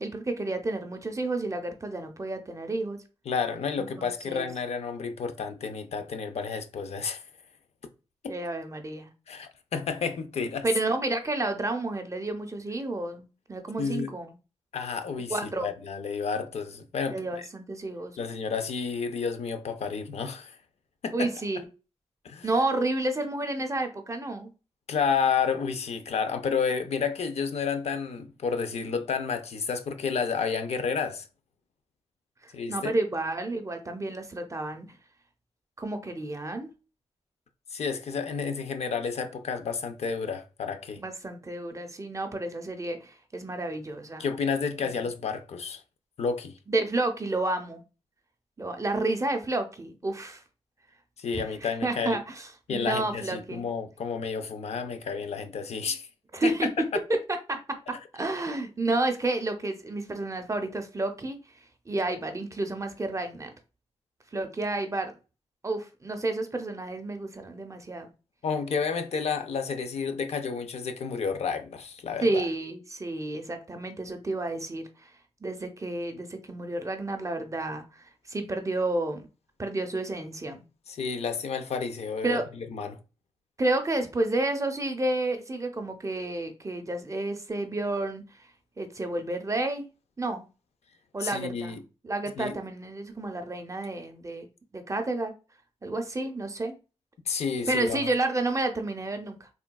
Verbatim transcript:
Él porque quería tener muchos hijos y Lagertha ya no podía tener hijos. Claro, ¿no? Y lo que pasa es que Ragnar Entonces, era un hombre importante, necesitaba tener varias esposas. eh, Ave María. Pero Mentiras. no, mira que la otra mujer le dio muchos hijos, le dio como Sí. cinco, Ah, uy, sí, la, cuatro, la le dio hartos. Bueno, le dio pues, bastantes la hijos. señora sí, Dios mío, para parir, ¿no? Uy, sí. No, horrible ser mujer en esa época, no. Claro, uy, sí, claro. Ah, pero eh, mira que ellos no eran tan, por decirlo, tan machistas porque las habían guerreras. ¿Sí No, pero viste? igual, igual también las trataban como querían, Sí, es que esa- en, en general esa época es bastante dura. ¿Para qué? bastante duras. Sí, no, pero esa serie es ¿Qué maravillosa. opinas del que hacía los barcos? Loki. De Floki lo amo. Lo- la risa de Floki, uff. Sí, a mí también me cae bien la No, gente así Floki. como, como medio fumada, me cae bien la gente así. No, es que lo que es mis personajes favoritos, Floki y Ivar, incluso más que Ragnar. Floki y Ivar, uff, no sé, esos personajes me gustaron demasiado. Aunque obviamente la, la serie sí decayó mucho desde que murió Ragnar, la verdad. Sí, sí, exactamente eso te iba a decir. Desde que, desde que murió Ragnar, la verdad, sí perdió, perdió su esencia. Sí, lástima el fariseo, Pero el hermano. creo que después de eso sigue, sigue como que, que ya este Bjorn eh, se vuelve rey. No, o Lagertha. Sí, Lagertha sí, también es como la reina de, de, de Kattegat, algo así, no sé. sí, sí, Pero sí, yo la vamos. verdad no me la terminé de ver nunca.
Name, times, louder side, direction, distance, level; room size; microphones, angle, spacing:
voice 1, 0.0-3.0 3.8-4.5 8.3-9.1 10.6-14.3 15.3-15.7 17.1-18.1 21.1-21.6 22.4-24.5 32.4-34.9 35.8-36.7 41.0-44.3 46.7-47.8 48.6-50.4 51.3-53.6 56.3-56.7 57.5-61.4 61.9-63.5 64.3-65.1 65.6-68.1 72.2-75.1 75.4-79.3 79.6-80.6 82.2-82.5 83.6-88.5 88.8-89.9 90.2-90.4 91.1-94.5 94.7-95.3 95.8-96.7 97.7-99.5, right 2 dB, 30° right, 0.5 m, -30 dB
voice 2, 3.3-7.2 8.2-8.4 9.3-10.7 13.8-14.1 14.7-17.4 18.2-20.6 21.0-21.3 22.2-22.5 24.9-31.3 32.5-32.9 37.7-41.0 44.2-45.8 46.2-46.6 51.2-52.2 52.7-56.1 56.4-56.5 68.4-72.5 80.9-82.4 82.7-83.0 91.2-91.8 92.4-92.5 97.3-98.1, left 5 dB, 70° left, 0.5 m, -31 dB
3.7 x 2.2 x 2.2 m
cardioid pair, 65°, 11 cm